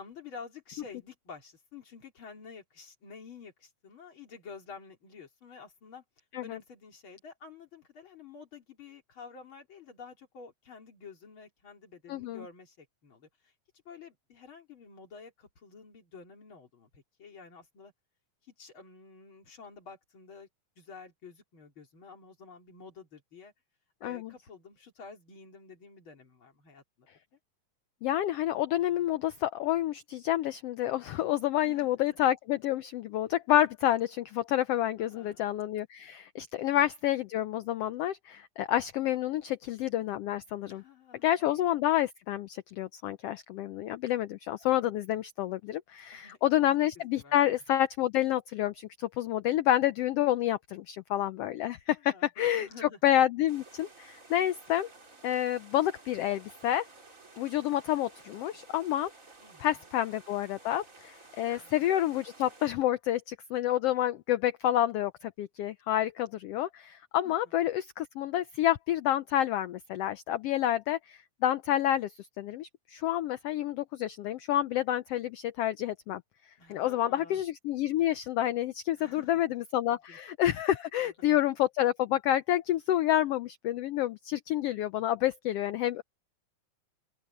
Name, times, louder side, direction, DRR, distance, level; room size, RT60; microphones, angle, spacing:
voice 1, 0.0-6.0 6.4-13.5 13.9-17.9 18.4-20.5 20.8-23.5 24.0-27.1 31.6-31.9 35.0-35.5 36.5-36.7 40.7-41.4 46.1-46.7 47.2-47.4 52.1-53.0 59.4-59.7 61.5-61.7 67.2-67.6 76.6-77.4 78.9-79.4 79.9-80.2 81.0-81.4, left 5 dB, 40° left, 3.7 m, -50 dB
voice 2, 12.1-12.4 24.0-24.3 28.0-40.8 41.2-54.9 55.2-56.9 57.4-59.1 59.6-76.2 76.7-86.0, left 12 dB, 90° left, 1.3 m, -29 dB
sound 1, 53.5-62.7, right 3 dB, 25° right, 3.5 m, -54 dB
open air
omnidirectional pair, 3.4 m